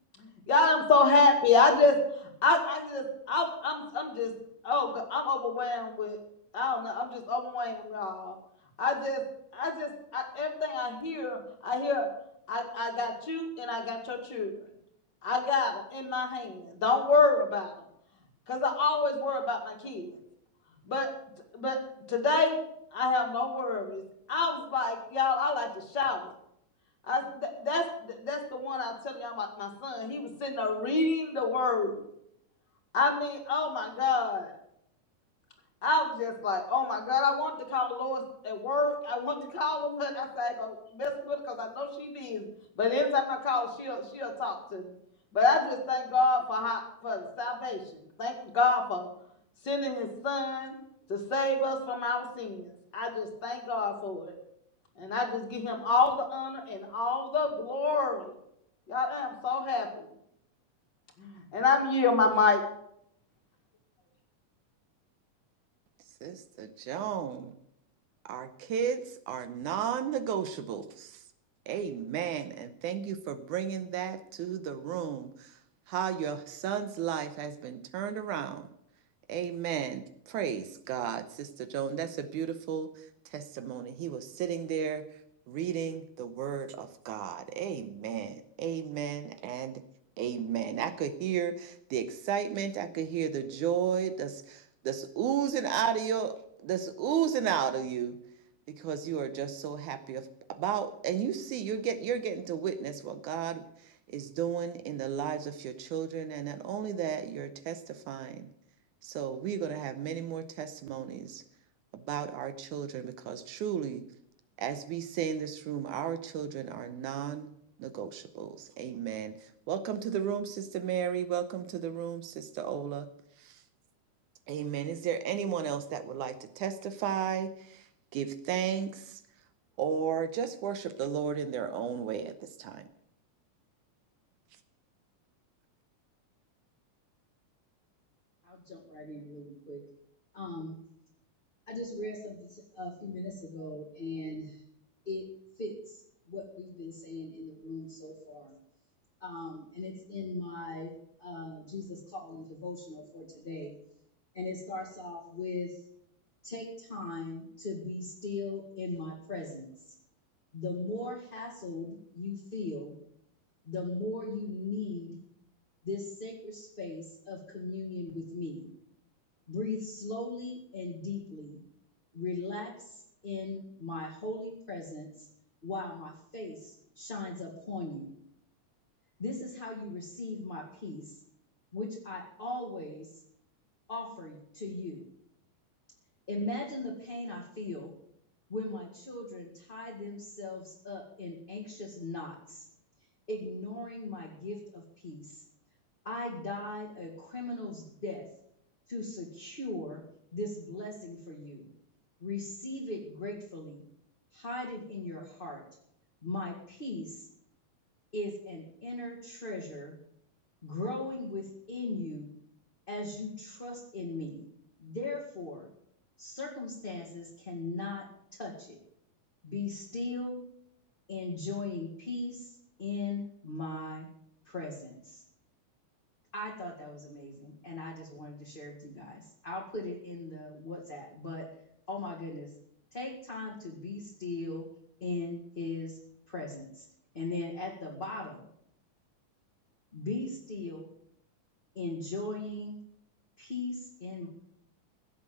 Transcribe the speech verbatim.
Y'all, I'm so happy. I just, I, I just, I, I'm, I'm just, oh, I'm overwhelmed with, I don't know, I'm just overwhelmed, y'all. I just, I just, I, everything I hear, I hear, I, I got you and I got your children. I got them in my hands. Don't worry about them. Because I always worry about my kids. But, but today, I have no worries. I was like, y'all, I like to shout. I, th- that's that's the one I tell y'all about my son. He was sitting there reading the word. I mean, oh my God. I was just like, oh my God, I wanted to call Lois at work. I wanted to call her, but I said, I go mess with her because I know she busy. But every time I call her, she'll, she'll talk to me. But I just thank God for how, for the salvation. Thank God for sending his son to save us from our sins. I just thank God for it. And I just give him all the honor and all the glory. Y'all, I'm so happy. And I'm here on my mic. Sister Joan, our kids are non-negotiables. Amen. And thank you for bringing that to the room. How your son's life has been turned around. Amen. Praise God, Sister Joan. That's a beautiful testimony. He was sitting there reading the word of God. Amen. Amen and amen. I could hear the excitement. I could hear the joy that's, that's oozing out of your, that's oozing out of you because you are just so happy about, and you see, you're get, you're getting to witness what God is doing in the lives of your children. And not only that, you're testifying. So we're going to have many more testimonies about our children because truly, as we say in this room, our children are non-negotiables. Amen. Welcome to the room, Sister Mary. Welcome to the room, Sister Ola. Amen. Is there anyone else that would like to testify, give thanks, or just worship the Lord in their own way at this time? I'll jump right in really quick. Um, I just read something a few minutes ago, and it fits what we've been saying in the room so far. Um, and it's in my uh, Jesus Calling devotional for today. And it starts off with, take time to be still in my presence. The more hassled you feel, the more you need this sacred space of communion with me. Breathe slowly and deeply. Relax in my holy presence while my face shines upon you. This is how you receive my peace, which I always offer to you. Imagine the pain I feel when my children tie themselves up in anxious knots, ignoring my gift of peace. I died a criminal's death to secure this blessing for you. Receive it gratefully. Hide it in your heart. My peace is an inner treasure growing within you as you trust in me. Therefore, circumstances cannot touch it. Be still, enjoying peace in my presence. I thought that was amazing, and I just wanted to share it with you guys. I'll put it in the WhatsApp, but oh my goodness, take time to be still in his presence. And then at the bottom, be still, enjoying peace in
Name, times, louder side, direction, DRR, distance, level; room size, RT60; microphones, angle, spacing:
voice 1, 0.2-4.3 4.6-6.2 6.5-8.4 8.8-9.2 9.5-12.1 12.5-14.5 15.2-17.7 18.5-20.2 20.8-21.1 21.5-21.8 22.1-22.6 22.9-24.0 24.3-26.2 27.1-32.0 32.9-34.5 35.8-42.5 42.8-44.9 45.3-47.8 48.2-49.1 49.6-50.8 51.1-54.3 55.0-58.3 58.9-60.0 61.2-62.6, left 3 dB, 35° left, 4 dB, 2.6 m, -28 dB
voice 2, 66.2-67.6 68.3-71.2 71.7-75.6 75.9-78.7 79.3-85.1 85.5-89.8 90.2-98.2 98.7-108.5 109.0-111.4 111.9-114.0 114.6-117.5 117.8-123.1 123.4-123.6 124.5-127.9 128.1-129.2 129.8-132.8, right 8 dB, 80° right, 11 dB, 2.3 m, -34 dB
voice 3, 138.4-139.8 140.3-140.8 141.7-144.6 145.1-145.2 145.6-146.0 146.3-148.6 149.2-150.9 151.2-153.7 154.3-155.9 156.4-159.7 160.5-163.0 163.6-165.2 165.8-168.7 169.5-171.6 172.1-175.3 175.6-178.1 179.2-181.2 181.7-183.2 183.9-185.1 186.3-187.9 188.5-192.6 193.3-195.4 196.0-198.3 198.9-200.0 200.3-201.7 202.2-203.8 204.3-205.6 206.2-207.3 208.1-210.0 210.6-212.3 212.9-214.4 214.8-215.7 216.2-218.0 218.3-218.8 219.4-220.4 221.1-224.1 224.5-225.2 226.3-231.5 231.9-232.5 232.9-234.6 235.0-236.0 236.3-236.8 237.1-238.5 239.9-240.9 241.7-242.8 243.4-244.3, left 2 dB, 20° left, -2 dB, 1.9 m, -38 dB
16.5 x 7.6 x 7.7 m, 0.72 s
omnidirectional pair, 3.6 m